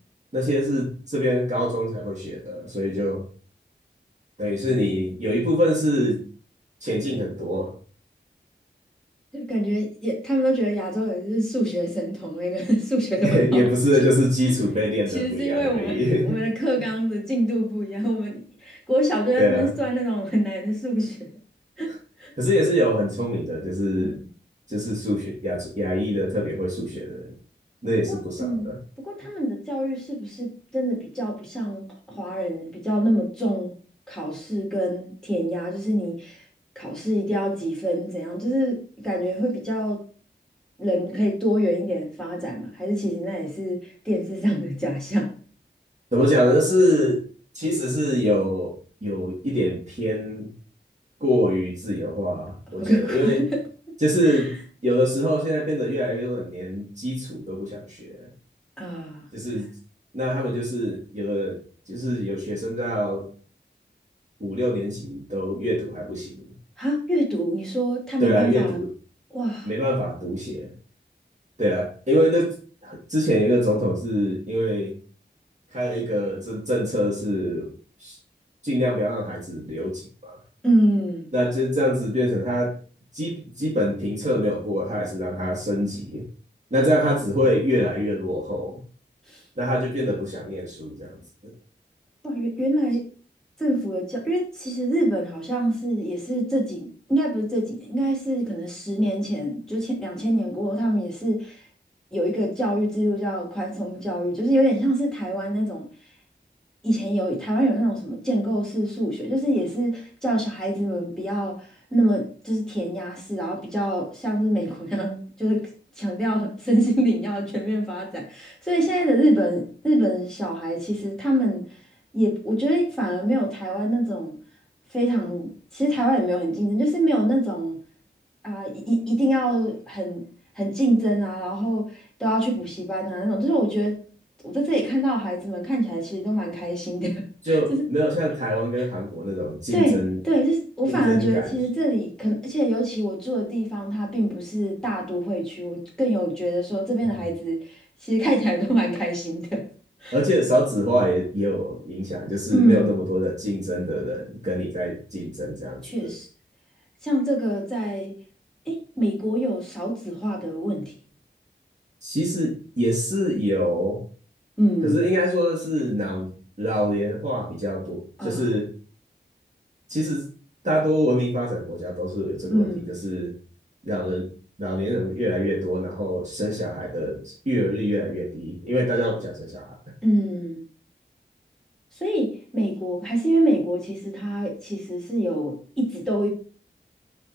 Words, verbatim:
那些是这边高中才会学的，所以就等于是你有一部分是前进很多。就感觉也，他们都觉得亚洲人是数学神童，那个数学的也不是，就是基础被练的。其实是因为我们我们的课纲的进度不一样，我们国小就在那边算那种很难的数学。可是也是有很聪明的，就是就是数学亚亚裔的特别会数学的人，那也是不少的。嗯、不过他们的教育是不是真的比较不像华人比较那么重考试跟填鸭，就是你。考试一定要几分怎样，就是感觉会比较人可以多元一点发展嘛？还是其实那也是电视上的假象？怎么讲呢？是其实是有有一点偏过于自由化，我觉得，因为就是有的时候现在变得越来越多人连基础都不想学啊，就是那他们就是有的就是有学生到五六年级都阅读还不行。啊，阅读，你说他没办法，对啊，阅读哇，没办法读写，对啊，因为那之前有一个总统是因为开了一个政政策是尽量不要让孩子留级嘛，嗯，那就这样子变成他基基本评测没有过，他还是让他升级，那这样他只会越来越落后，那他就变得不想念书这样子。哇，原原来。政府的教，因为其实日本好像是也是这几，应该不是这几年，应该是可能十年前，就前两千年过后，他们也是有一个教育制度叫宽松教育，就是有点像是台湾那种，以前有台湾有那种什么建构式数学，就是也是叫小孩子们不要那么就是填鸭式，然后比较像是美国那样，就是强调身心灵要全面发展，所以现在的日本日本小孩其实他们。也我觉得反而没有台湾那种非常，其实台湾也没有很竞争，就是没有那种啊一一定要很很竞争啊，然后都要去补习班啊那种，就是我觉得我在这里看到孩子们看起来其实都蛮开心的，就没有像台湾跟韩国那种竞争。对，对，就是我反而觉得其实这里可能，而且尤其我住的地方它并不是大都会区，我更有觉得说这边的孩子其实看起来都蛮开心的。而且少子化也也有影响，就是没有那么多的竞争的人跟你在竞争这样子。确实，像这个在哎美国有少子化的问题，其实也是有，嗯，可是应该说的是老老年化比较多，嗯、就是其实大多文明发展国家都是有这个问题，嗯、就是老人。老年人越来越多，然后生小孩的育儿率越来越低，因为大家不想生小孩。嗯，所以美国还是因为美国其实它其实是有一直都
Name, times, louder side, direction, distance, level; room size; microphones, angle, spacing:
voice 1, 0.3-3.2 4.4-6.2 6.8-7.7 13.2-16.4 19.4-19.7 22.4-24.2 24.7-27.3 27.8-28.8 46.1-47.2 47.5-50.5 51.2-53.5 54.0-54.6 54.8-58.3 59.3-59.7 60.1-61.6 61.9-63.3 64.4-66.5 68.2-68.9 69.6-70.7 71.6-72.6 72.8-74.9 75.7-77.7 78.0-78.2 78.6-80.4 81.3-82.8 83.1-86.2 86.7-88.8 89.6-91.5 137.5-140.2 140.9-141.6 150.1-156.1 162.0-164.0 164.8-166.3 166.6-168.7 169.9-170.3 170.6-173.3 173.9-174.3 174.6-179.8, equal, 40° right, 2.2 m, -24 dB
voice 2, 9.3-13.6 15.1-21.3 21.8-21.9 22.2-22.3 24.0-24.2 28.1-28.7 29.0-33.8 34.1-36.4 36.7-40.0 40.8-45.3 52.8-53.6 54.3-54.4 58.8-59.2 66.8-68.8 69.3-69.7 80.6-81.3 89.3-89.4 92.2-93.1 93.6-101.6 102.1-105.9 106.8-115.7 116.0-121.6 122.1-124.4 124.9-127.8 128.4-130.3 130.5-134.0 134.4-137.9 139.7-149.7 150.0-150.1 152.5-152.9 155.8-156.3 157.0-158.1 158.6-160.9 164.6-165.0 168.2-168.5 172.5-172.9 180.0-180.6 182.0-186.3, right 1 dB, 5° left, 3.1 m, -25 dB
10.5 x 3.7 x 3.0 m
wide cardioid pair, 45°, 18 cm